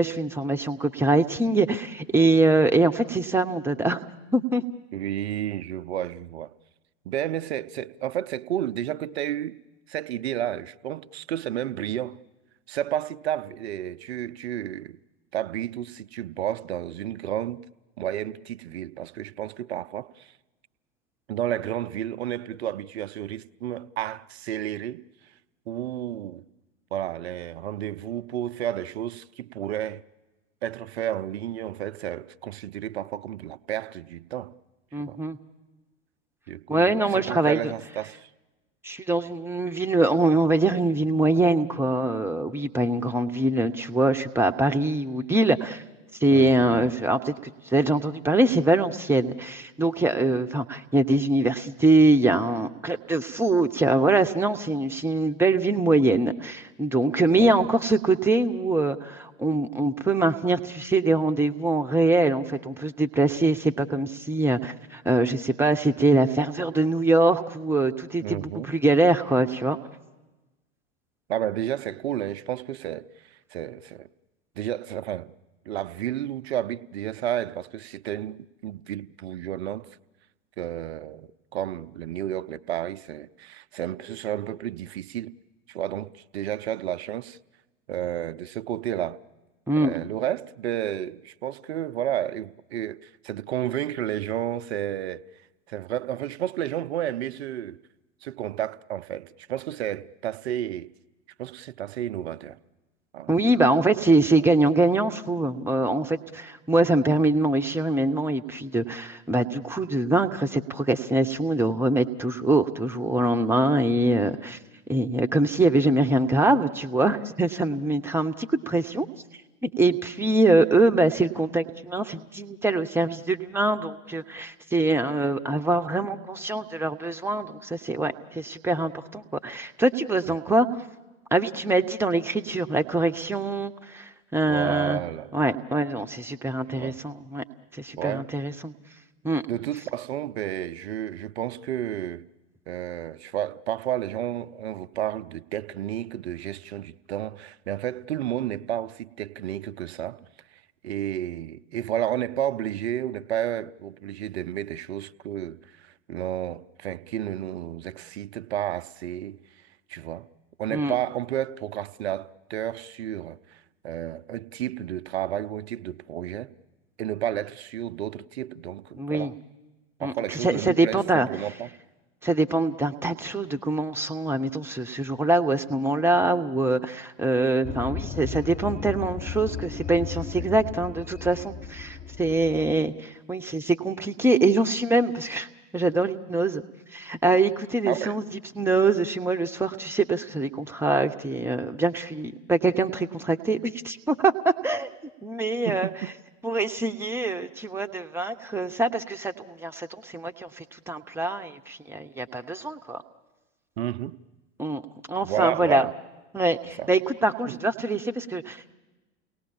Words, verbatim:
je fais une formation copywriting et, euh, et en fait, c'est ça mon dada. Oui, je vois, je vois. Ben, mais c'est, c'est, en fait, c'est cool. Déjà que tu as eu cette idée-là, je pense que c'est même brillant. Je sais pas si t'as- euh, tu, tu habites ou si tu bosses dans une grande, moyenne, petite ville. Parce que je pense que parfois, dans les grandes villes, on est plutôt habitué à ce rythme accéléré où voilà, les rendez-vous pour faire des choses qui pourraient être faites en ligne, en fait, c'est considéré parfois comme de la perte du temps, tu vois. Mhm. Du Ouais, coup, non, moi c'est je pour faire travaille. les incitations. Je suis dans une ville, on, on va dire une ville moyenne, quoi. Euh, oui, pas une grande ville, tu vois. Je suis pas à Paris ou Lille. C'est, un- Mhm. alors peut-être que tu as déjà entendu parler, c'est Valenciennes. Donc, il y a, euh, enfin, il y a des universités, il y a un club de foot, il y a, voilà. c'est- Non, c'est une, c'est une belle ville moyenne. Donc, mais il y a encore ce côté où euh, on, on peut maintenir, tu sais, des rendez-vous en réel. En fait, on peut se déplacer. C'est pas comme si euh, euh, je sais pas, c'était la ferveur de New York où euh, tout était beaucoup Mhm. plus galère, quoi, tu vois. Ah ben déjà, c'est cool, hein. Je pense que c'est, c'est, c'est- déjà, c'est- enfin, la ville où tu habites, déjà, ça aide parce que si c'était une, une ville bourgeonnante que, comme le New York, le Paris, c'est, c'est un peu, ce serait un peu plus difficile, tu vois. Donc, tu- déjà, tu as de la chance euh, de ce côté-là. Euh, Mm. le reste, ben, je pense que, voilà, et- et c'est de convaincre les gens, c'est, c'est vrai. En fait, je pense que les gens vont aimer ce, ce contact, en fait. Je pense que c'est assez. Je pense que c'est assez innovateur. Voilà. Oui, bah en fait, c'est c'est gagnant-gagnant, je trouve. Euh, en fait, moi, ça me permet de m'enrichir humainement et puis de, bah, du coup, de vaincre cette procrastination et de remettre toujours, toujours au lendemain et, euh, et euh, comme s'il n'y avait jamais rien de grave, tu vois. Ça, ça me mettra un petit coup de pression. Et puis, euh, eux, bah, c'est le contact humain, c'est le digital au service de l'humain. Donc, euh, c'est euh, avoir vraiment conscience de leurs besoins. Donc, ça, c'est ouais, c'est super important, quoi. Toi, tu bosses dans quoi? Ah oui, tu m'as dit dans l'écriture, la correction. euh, Voilà. Ouais, ouais, non, c'est super Tu vois. intéressant. Ouais, c'est super Ouais. intéressant. Hmm. De toute façon, ben, je, je pense que, euh, tu vois, parfois les gens, on vous parle de technique, de gestion du temps, mais en fait, tout le monde n'est pas aussi technique que ça. Et, et voilà, on n'est pas obligé, on n'est pas obligé d'aimer des choses que l'on, enfin, qui ne nous excitent pas assez, tu vois. On n'est Hmm. pas, on peut être procrastinateur sur euh, un type de travail ou un type de projet et ne pas l'être sur d'autres types. Donc Oui. voilà, Hmm. parfois les Puis choses ça, ne ça nous dépend plaisent d'un, simplement pas. ça dépend d'un tas de choses, de comment on sent, admettons, ce, ce jour-là ou à ce moment-là. Ou, euh, euh, enfin, oui, ça, ça dépend de tellement de choses que c'est pas une science exacte, hein, de toute façon. C'est, oui, c'est c'est compliqué. Et j'en suis même, parce que j'adore l'hypnose, à écouter des Ah ouais? séances d'hypnose chez moi le soir, tu sais, parce que ça décontracte. Et euh, bien que je suis pas quelqu'un de très contracté, effectivement, mais euh, pour essayer, euh, tu vois, de vaincre euh, ça, parce que ça tombe bien, ça tombe, c'est moi qui en fais tout un plat, et puis euh, il n'y a pas besoin, quoi. Mhm. Mm. Enfin, Voilà, voilà. voilà. Ouais. C'est ça. Bah écoute, par contre, je vais devoir te laisser parce que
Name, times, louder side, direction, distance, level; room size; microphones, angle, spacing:
voice 1, 0.0-4.0 4.3-4.6 34.9-35.4 36.7-37.7 38.8-45.8 46.2-47.3 47.7-69.8 89.7-89.9 103.3-114.6 114.9-119.1 119.6-130.7 131.3-135.0 135.3-137.4 137.7-138.7 139.2-139.4 160.7-160.9 169.0-169.3 170.0-171.3 172.2-185.5 185.7-186.6 186.9-188.2 188.5-194.9 195.2-195.9 196.4-203.0 204.6-204.8 205.1-205.8 206.3-208.7, right 2 dB, 5° right, 1.0 m, -23 dB
voice 2, 4.9-6.5 7.1-9.6 9.9-12.2 12.7-15.0 15.3-17.6 18.0-20.3 21.3-25.0 25.7-26.5 26.9-30.0 30.6-34.5 35.0-35.2 36.5-38.3 46.3-46.9 57.3-57.7 68.2-68.7 71.3-74.1 74.6-75.3 75.7-79.9 80.6-85.4 85.7-87.4 87.9-89.2 89.8-95.2 95.7-97.8 98.2-100.9 101.4-102.6 103.1-103.3 104.2-104.3 130.2-130.4 134.5-135.4 136.7-137.0 138.0-138.3 139.5-142.3 142.7-150.2 150.8-159.4 159.9-160.3 160.6-166.5 167.0-169.3 170.0-171.7 180.4-180.5 187.9-188.2 195.6-196.1 203.8-204.2 205.2-205.9 206.8-206.9 207.5-207.9, right 11 dB, 60° right, 0.7 m, -31 dB
sound 1, 177.6-182.7, left 8 dB, 20° left, 1.3 m, -35 dB
29.5 x 18.5 x 7.2 m
figure-of-eight pair, 90°, 37 cm